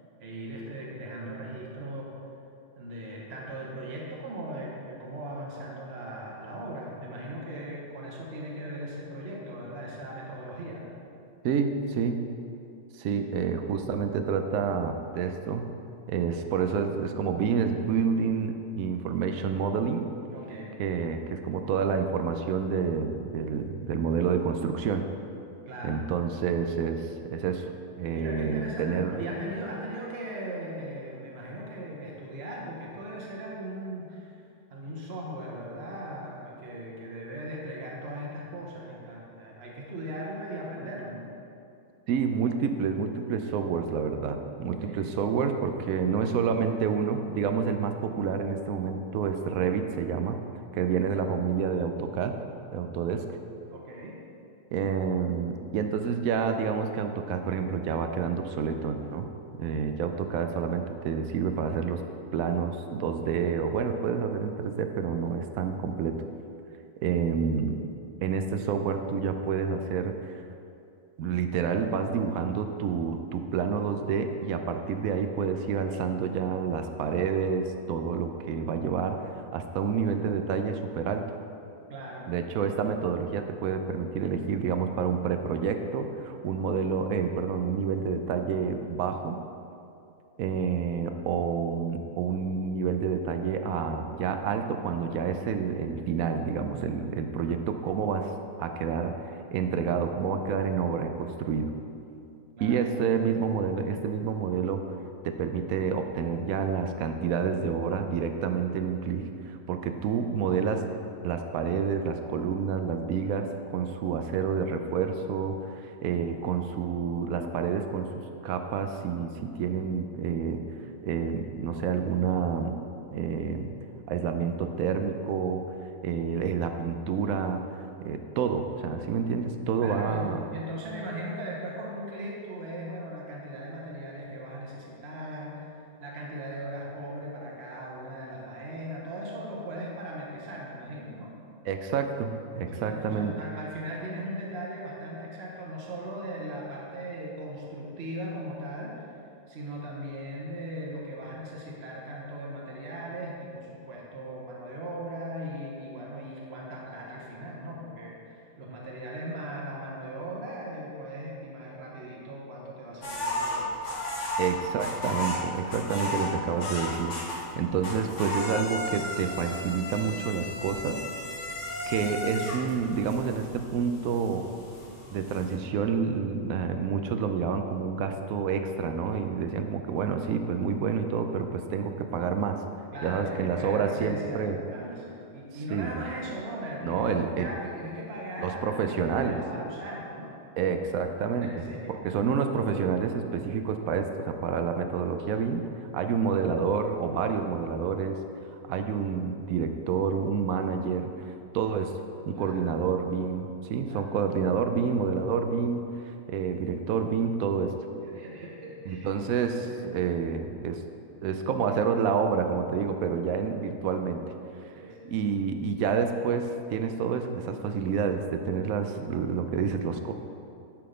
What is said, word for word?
e ir este, dejando registro de tanto del proyecto como de cómo va avanzando la, la obra. Me imagino que con eso tiene que ver ese proyecto, ¿verdad? Esa metodología. Sí, sí, sí, eh, justamente trata de esto. Es, por eso es, es como BIM, es Building Information Modeling, Ok, que, que es como toda la información de- del, del modelo de construcción. claro. Entonces es, es eso, Mira, qué eh, interesante. ¿Y tener. has tenido, has tenido que, me imagino que estudiar, porque esto debe ser algún, algún software, ¿verdad? Que, que debe desplegar todas estas cosas. Y, ah, eh, hay que estudiarlo y aprenderlo. Sí, múltiples, múltiples softwares, la verdad. Ok, Múltiples softwares porque no es solamente uno. Digamos, el más popular en este momento es Revit, se llama, que viene de la familia de AutoCAD, de Autodesk. ok, Eh, y entonces ya digamos que AutoCAD, por ejemplo, ya va quedando obsoleto, ¿no? Eh, ya AutoCAD solamente te sirve para hacer los planos dos D o bueno, puedes hacer en tres D, pero no es tan completo. Em, en este software tú ya puedes hacer, literal, vas dibujando tu, tu plano dos D y a partir de ahí puedes ir alzando ya las paredes, todo lo que va a llevar hasta un nivel de detalle súper alto. claro. De hecho, esta metodología te puede permitir elegir, digamos, para un preproyecto, un modelo, eh, perdón, un nivel de detalle bajo eh, o, o un nivel de detalle ah, ya alto cuando ya es el, el final, digamos, el, el proyecto, cómo vas a quedar entregado, cómo va a quedar en obra y construido. Y Claro. este mismo modelo, este mismo modelo te permite obtener ya las cantidades de obra directamente en un clic, porque tú modelas las paredes, las columnas, las vigas con su acero de refuerzo, eh, con su, las paredes con sus capas, si, si tienen, eh, eh, no sé, alguna eh, aislamiento térmico, eh, eh, la pintura, eh, todo, o sea, ¿sí me entiendes? Todo Pero en- va. entonces me imagino que después con un clic tú ves, bueno, la cantidad de materiales que vas a necesitar, la cantidad de horas hombre para cada una de las faenas, todo eso lo puedes parametrizar, me imagino, ¿no? Exacto, O sea, entonces exactamente. a- al final tienes un detalle bastante exacto, no solo de la parte constructiva como tal, sino también de lo que vas a necesitar tanto en materiales y por supuesto mano de obra y, y bueno, y cuánta plata al final, ¿no? Porque los materiales más la mano de obra, eh, puedes estimar rapidito cuánto te va a salir un proyecto. Exactamente, exactamente lo que acabas de decir. Entonces, pues es algo que te facilita mucho las cosas, que es un, digamos, en este punto de transición, eh, muchos lo miraban como un gasto extra, ¿no? Y decían como que, bueno, sí, pues muy bueno y todo, pero pues tengo que pagar más. Ya Claro, sabes que tienes en que las pagar obras licencia, siempre, claro, sí. Y, y no nada más sí, eso, ¿no? Me no, tienes que el, pagar y el- tienes que los pagar el tiempo que le vas profesionales. a usar, ¿no? Exactamente, Sí. porque son unos profesionales específicos para esto, o sea, para la metodología BIM hay un modelador o varios modeladores, hay un director, un manager, todo esto, un Claro, coordinador BIM, ¿sí? Son claro. coordinador BIM, modelador BIM, eh, director BIM, todo esto. Entonces, eh, es, es como haceros la obra, como te digo, pero ya en virtualmente. Sí, sí, sí. Y, y ya después tienes todo eso, esas facilidades de tener las, lo que dices, los, co-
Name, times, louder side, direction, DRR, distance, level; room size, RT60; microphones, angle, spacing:
voice 1, 0.2-2.2 2.8-10.8 13.1-13.3 20.3-20.7 25.7-26.0 28.1-34.4 34.7-41.2 44.7-45.1 53.7-54.2 81.9-82.3 102.6-102.8 129.8-141.3 142.7-149.1 149.5-163.7 182.9-190.3 191.4-191.9 202.3-202.6 203.8-204.1 208.0-209.1 209.6-209.8 214.7-215.1, right 1 dB, 50° right, -2 dB, 1.2 m, -38 dB
voice 2, 11.4-12.2 12.9-15.7 16.1-20.1 20.8-25.1 25.8-27.7 28.0-29.2 42.1-50.4 50.7-52.4 52.7-53.2 54.7-59.3 59.6-62.0 62.3-66.2 67.0-67.8 68.2-70.4 71.2-81.2 82.3-89.4 90.4-98.3 98.6-101.7 102.6-104.8 105.2-110.8 111.2-118.1 118.4-120.6 121.0-122.8 123.1-123.7 124.1-125.7 126.0-127.7 128.0-130.4 141.7-143.3 164.4-171.0 171.9-174.5 175.1-182.6 183.0-184.6 185.7-186.0 186.8-187.5 188.4-189.4 190.6-191.5 191.9-198.2 198.5-201.9 202.3-207.7 208.9-210.8 211.2-214.2 214.6-214.7 215.1-220.1, right 6 dB, 75° right, 7 dB, 1.0 m, -28 dB
sound 1, 163.0-167.5 167.8-175.6, left 1 dB, 55° left, 1.3 m, -34 dB
10.0 x 3.7 x 5.0 m, 2.6 s
omnidirectional pair, 1.5 m